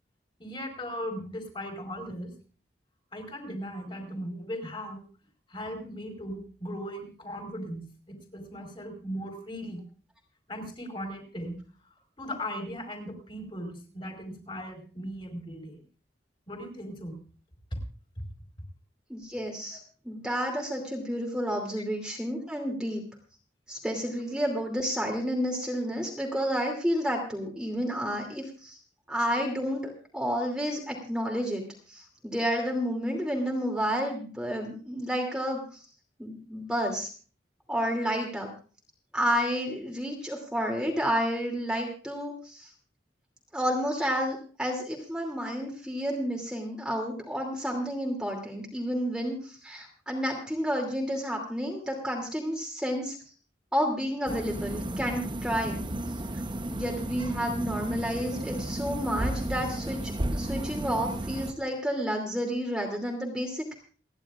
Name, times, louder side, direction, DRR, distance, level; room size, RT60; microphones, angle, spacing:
voice 1, 0.4-2.3 3.1-5.0 5.5-9.8 10.5-11.6 11.8-15.8 16.5-17.2 17.7-17.8, equal, 30° left, 2 dB, 4.7 m, -38 dB
voice 2, 19.1-19.8 20.0-23.0 23.7-28.8 29.1-31.6 31.9-35.6 36.2-37.1 37.7-38.5 39.1-42.7 43.5-53.2 53.7-56.2 56.7-63.8, equal, 5° right, 0 dB, 2.6 m, -30 dB
sound 1, 54.3-61.5, right 1 dB, 25° right, 0.9 m, -33 dB
29.5 x 11.0 x 2.5 m, 0.39 s
head